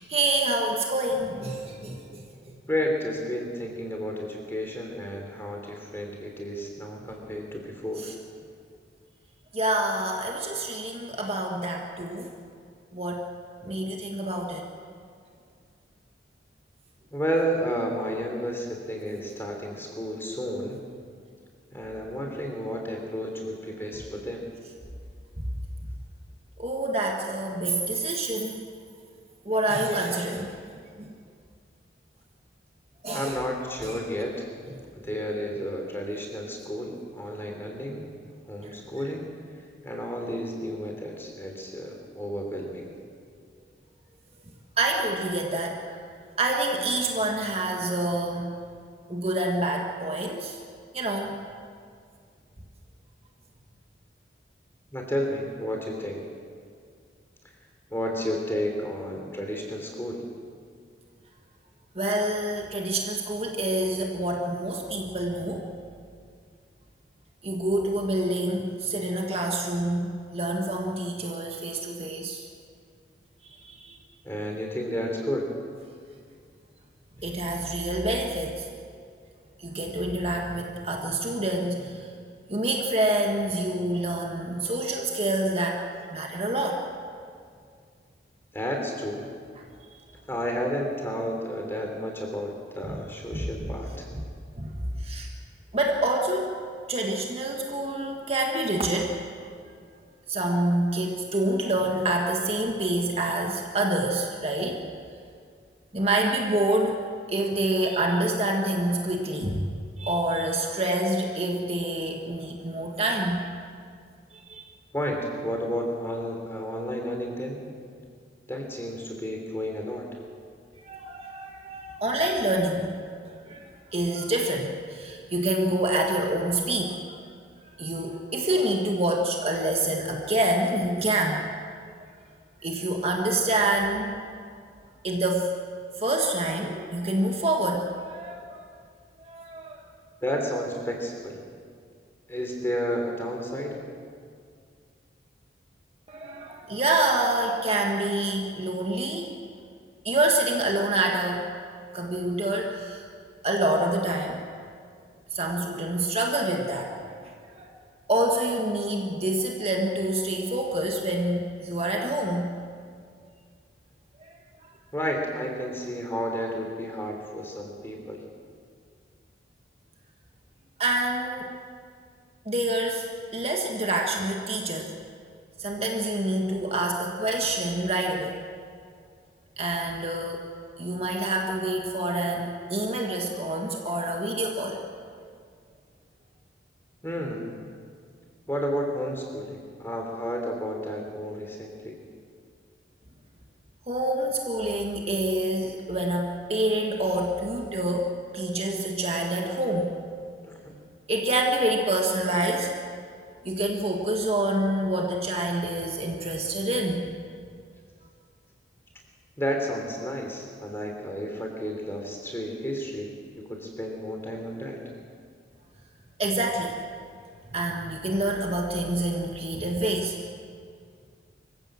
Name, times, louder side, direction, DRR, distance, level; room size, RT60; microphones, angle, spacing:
voice 1, 0.0-2.5 8.0-8.1 9.5-12.3 12.9-13.2 13.6-14.6 25.4-25.5 26.6-28.6 29.4-30.5 31.0-31.1 33.0-33.4 33.8-34.0 35.0-35.1 38.6-38.7 44.8-46.0 46.4-48.5 49.1-50.6 50.9-51.4 61.9-65.7 67.4-72.4 73.4-74.0 77.2-78.7 79.6-82.1 82.5-85.8 86.1-86.8 92.8-93.0 93.3-93.7 94.1-94.2 94.6-95.3 95.7-96.6 96.9-99.3 100.3-104.9 105.9-107.0 107.3-113.4 114.5-114.7 120.8-122.9 123.2-127.0 127.8-131.5 132.6-134.2 135.0-135.5 136.0-138.6 139.2-139.8 146.1-149.3 150.0-151.5 151.9-153.0 153.4-154.4 155.3-157.7 158.1-162.5 164.2-164.7 170.8-171.5 172.4-174.9 175.6-178.3 179.6-180.4 180.8-184.8 193.9-199.9 201.1-202.7 203.4-207.1 216.2-216.7 217.5-220.2, right 1 dB, 35° right, 1 dB, 1.6 m, -27 dB
voice 2, 2.7-8.1 17.1-20.8 21.7-24.5 33.1-34.4 34.9-38.0 38.5-39.2 39.8-42.9 54.9-56.2 57.9-60.2 74.2-75.4 88.5-89.3 90.3-94.1 114.9-117.7 118.5-120.0 140.2-141.4 142.3-143.8 164.9-168.2 187.0-187.5 188.5-192.0 200.4-200.7 209.4-214.8, equal, 15° left, 1 dB, 3.3 m, -31 dB
25.0 x 15.5 x 7.7 m, 2.2 s
head